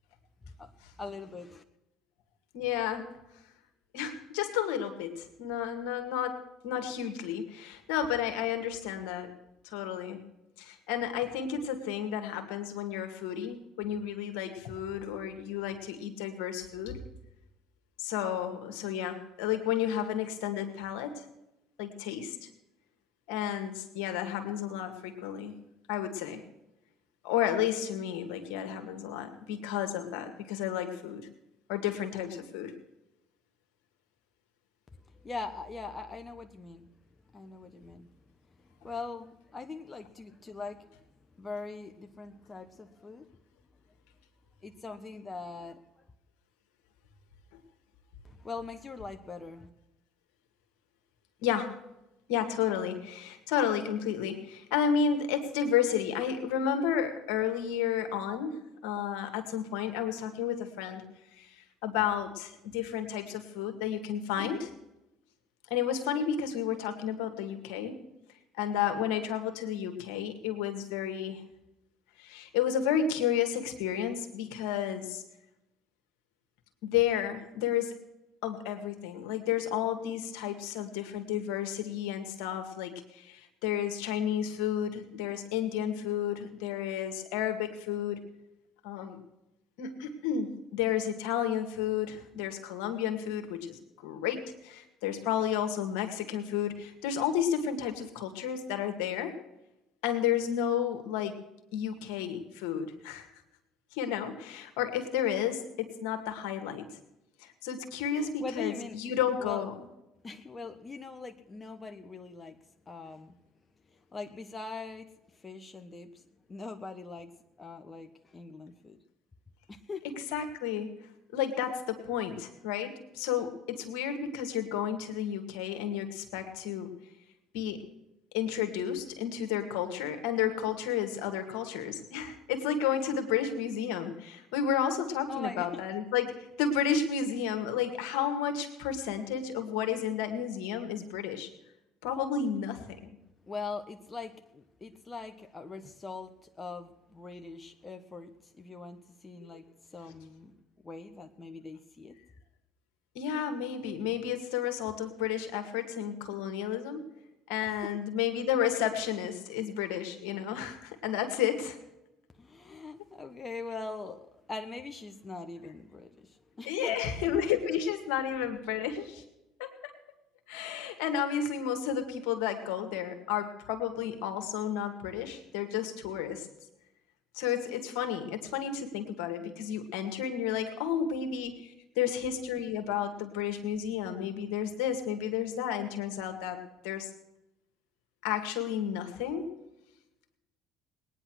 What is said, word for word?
A, a little bit. Yeah, just a little bit. No, no, not not hugely. No, but I, I understand that totally. And I think it's a thing that happens when you're a foodie, when you really like food or you like to eat diverse food. So so yeah, like when you have an extended palate, like taste, and yeah, that happens a lot frequently. I would say, or at least to me, like yeah, it happens a lot because of that. Because I like food or different types of food. Yeah, yeah, I, I know what you mean. I know what you mean. Well, I think like to to like very different types of food. It's something that well makes your life better. Yeah, yeah, totally, totally, completely. And I mean, it's diversity. I remember earlier on, uh, at some point, I was talking with a friend about different types of food that you can find. And it was funny because we were talking about the U K, and that when I traveled to the U K, it was very, it was a very curious experience because there there is of everything, like there's all these types of different diversity and stuff, like there is Chinese food, there's Indian food, there is Arabic food, um, there's Italian food, there's Colombian food, which is great, there's probably also Mexican food, there's all these different types of cultures that are there, and there's no like U K food, you know, or if there is, it's not the highlight. So it's curious What do you because mean? you don't Well, go. well, you know, like nobody really likes, um, like besides fish and dips, nobody likes uh, like England food. Exactly. Like that's the point, right? So it's weird because you're going to the U K and you expect to be introduced into their culture, and their culture is other cultures. It's like going to the British Museum. We were also Oh talking my about that. It's like the British Museum, like how much percentage of what is in that museum is British? Probably nothing. Well, it's like it's like a result of British efforts. If you want to see in like some way that maybe they see it. Yeah, maybe. Maybe it's the result of British efforts in colonialism, and maybe the receptionist is British, you know, and that's it. Okay, well, and maybe she's not even British. Yeah, maybe she's not even British. And obviously, most of the people that go there are probably also not British. They're just tourists. So it's it's funny. It's funny to think about it because you enter and you're like, oh, maybe there's history about the British Museum. Maybe there's this. Maybe there's that. And turns out that there's actually nothing.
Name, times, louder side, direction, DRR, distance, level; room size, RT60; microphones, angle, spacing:
voice 1, 1.0-1.6 35.1-36.9 37.3-38.1 38.8-41.1 41.4-43.3 44.6-45.8 48.2-49.7 108.1-109.0 109.4-109.7 110.2-112.6 112.9-113.4 113.9-115.1 115.3-116.2 116.5-117.3 117.6-119.0 119.7-120.3 135.3-135.8 143.5-149.6 149.9-150.5 150.8-152.2 157.7-157.9 162.4-166.9, left 4 dB, 25° left, 6 dB, 1.2 m, -42 dB
voice 2, 2.5-3.1 3.9-9.3 9.6-10.2 10.6-17.0 18.0-21.2 21.8-22.5 23.3-25.6 25.9-26.4 27.2-31.3 31.7-32.7 51.4-51.8 52.3-61.0 61.4-64.7 65.7-68.0 68.6-71.4 72.2-75.2 76.8-78.0 78.4-88.2 88.8-89.2 89.8-99.4 100.0-101.4 101.7-103.3 103.9-106.9 107.4-109.7 120.3-121.0 121.3-126.9 127.5-127.8 128.3-141.5 142.0-143.0 153.2-157.0 157.5-161.8 166.6-169.2 169.6-169.9 170.5-176.5 177.3-187.1 188.2-189.5, left 9 dB, 80° left, 7 dB, 2.0 m, -32 dB
19.0 x 10.0 x 6.3 m, 0.92 s
hypercardioid pair, 70°, 0 cm